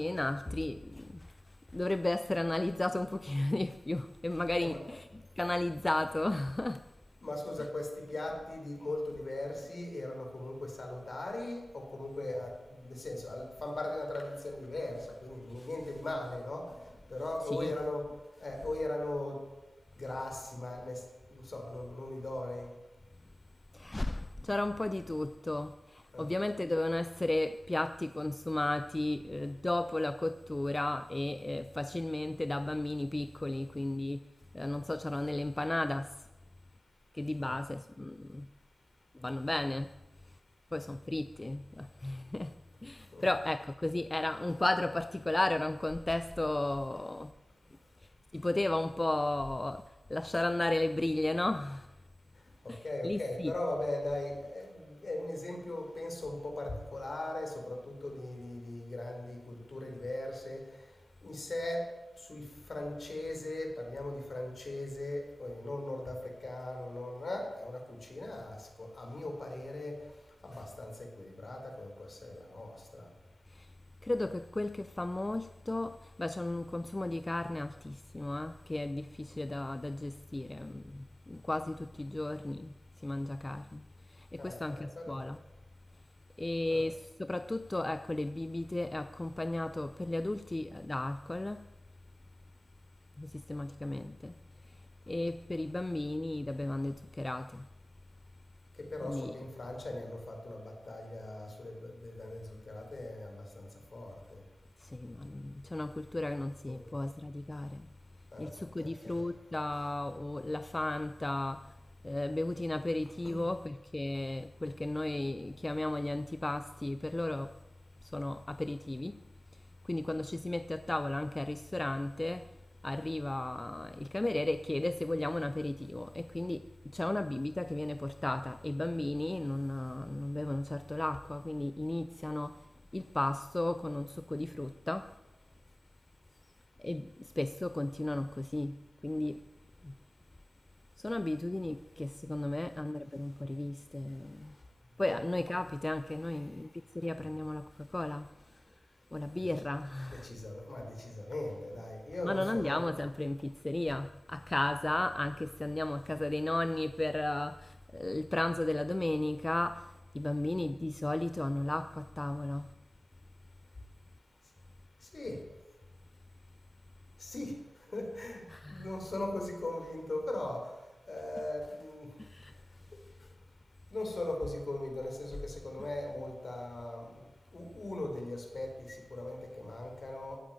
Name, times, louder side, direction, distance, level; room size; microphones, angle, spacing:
voice 1, 0.0-6.9 15.6-15.7 17.5-17.7 23.7-34.3 34.5-36.3 37.1-38.5 39.1-39.9 40.3-40.4 40.7-47.3 48.0-51.9 52.7-53.5 73.5-73.7 74.0-85.4 86.4-91.7 93.2-97.7 99.0-99.4 104.8-107.9 108.4-111.7 112.0-117.6 118.0-119.2 119.5-122.6 122.8-135.2 136.8-139.4 139.8-139.9 141.0-144.6 145.0-148.3 149.1-150.3 152.2-162.7 168.5-169.0 172.2-172.5, left 2 dB, 30° left, 0.6 m, -34 dB
voice 2, 7.2-12.6 12.8-16.7 17.1-18.1 18.4-19.4 20.0-21.0 21.3-22.7 26.1-26.3 37.4-37.5 43.1-43.2 52.6-60.6 61.2-61.9 62.3-62.4 62.7-70.0 70.4-73.1 84.4-85.2 86.7-86.8 98.8-104.4 106.7-106.9 108.3-108.5 108.8-109.2 113.2-113.5 145.1-145.2 150.1-152.8 165.1-165.4 167.2-167.6 167.9-168.4 168.7-170.7 171.1-172.1 173.9-177.2 177.5-180.4, left 1 dB, 60° left, 4.4 m, -39 dB
15.0 x 9.8 x 9.1 m
cardioid pair, 50°, 0 cm